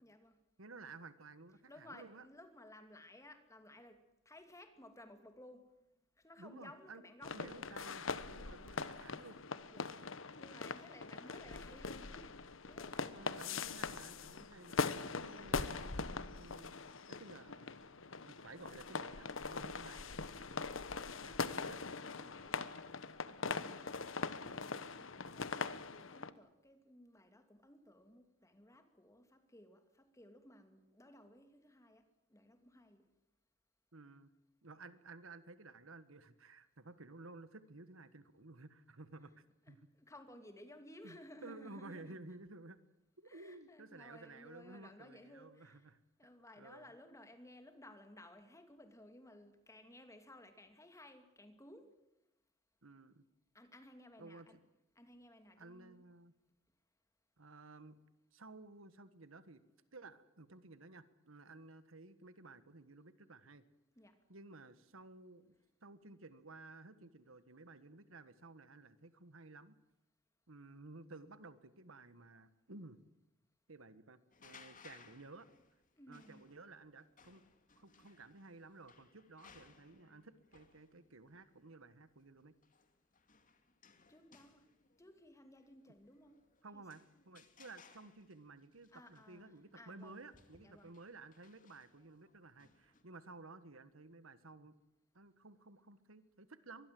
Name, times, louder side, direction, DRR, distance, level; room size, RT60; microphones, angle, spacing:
voice 1, 0.0-0.4 1.5-5.7 6.2-7.6 9.7-10.0 10.4-12.3 12.7-13.2 15.3-15.6 22.2-22.8 24.5-32.0 32.3-33.0 39.6-42.2 43.2-45.9 46.2-51.9 53.5-54.6 55.0-56.0 64.0-64.2 76.0-76.4 84.1-84.7 85.0-86.4 86.7-87.0 88.9-90.2 90.5-90.9, left 1 dB, 15° left, 7 dB, 2.7 m, -58 dB
voice 2, 0.6-2.3 6.4-7.0 7.3-9.6 13.1-17.8 18.3-21.8 22.1-22.7 33.9-34.3 34.6-39.8 41.0-42.8 43.2-46.0 46.6-46.9 52.8-53.2 54.2-54.6 55.6-56.3 57.4-58.0 58.3-59.6 59.9-63.6 64.3-65.5 65.8-69.8 70.5-73.0 73.7-75.5 76.1-77.4 77.8-82.5 86.6-94.7 95.1-96.9, right 3 dB, 85° right, 13 dB, 1.5 m, -55 dB
sound 1, 7.2-26.3, left 4 dB, 70° left, 1.3 m, -42 dB
sound 2, 74.3-93.0, left 5 dB, 40° left, 2.4 m, -65 dB
24.5 x 21.0 x 7.8 m, 0.92 s
head